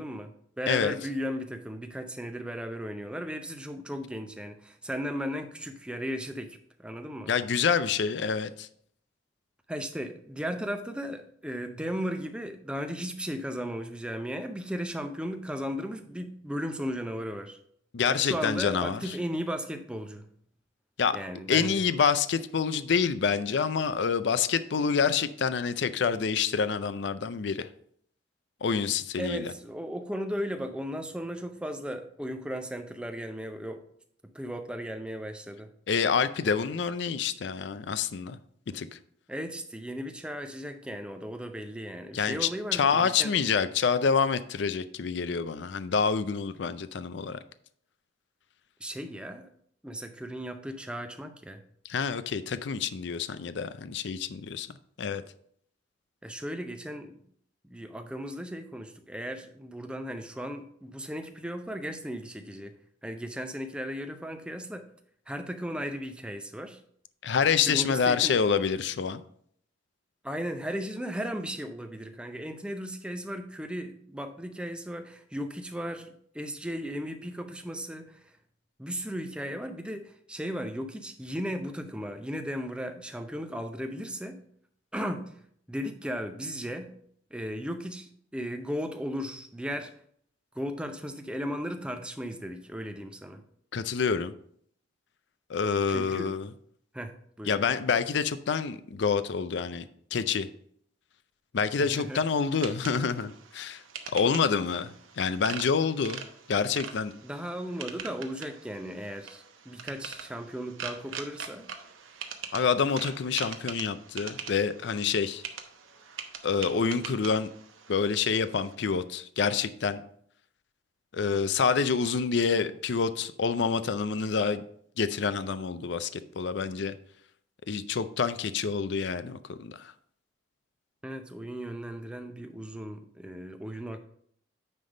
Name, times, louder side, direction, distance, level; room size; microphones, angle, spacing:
voice 1, 0.0-7.3 9.7-17.6 18.1-20.2 21.1-21.8 29.2-33.8 34.3-35.7 39.3-43.3 48.8-49.5 49.8-51.6 56.2-57.2 57.6-62.8 63.0-64.9 65.3-66.8 67.6-68.4 70.2-78.3 78.8-84.4 84.9-85.4 85.7-86.9 87.3-89.9 90.5-93.4 95.9-96.3 96.9-97.7 101.8-102.2 107.2-111.7 131.0-134.0, equal, 5° right, 0.5 m, -36 dB
voice 2, 7.3-8.7 17.9-19.2 21.0-21.2 21.5-27.7 28.6-29.5 35.9-38.4 38.7-39.0 42.1-47.4 51.9-54.7 55.0-55.2 67.2-69.2 93.7-94.3 95.5-96.5 97.4-99.8 100.1-100.5 101.5-103.8 104.1-106.2 106.5-107.1 112.5-115.4 116.4-117.5 117.9-120.0 121.1-124.6 125.0-126.9 127.7-129.9, left 6 dB, 60° left, 0.4 m, -27 dB
sound 1, 102.0-118.7, right 7 dB, 90° right, 0.9 m, -43 dB
9.5 x 3.5 x 5.2 m
head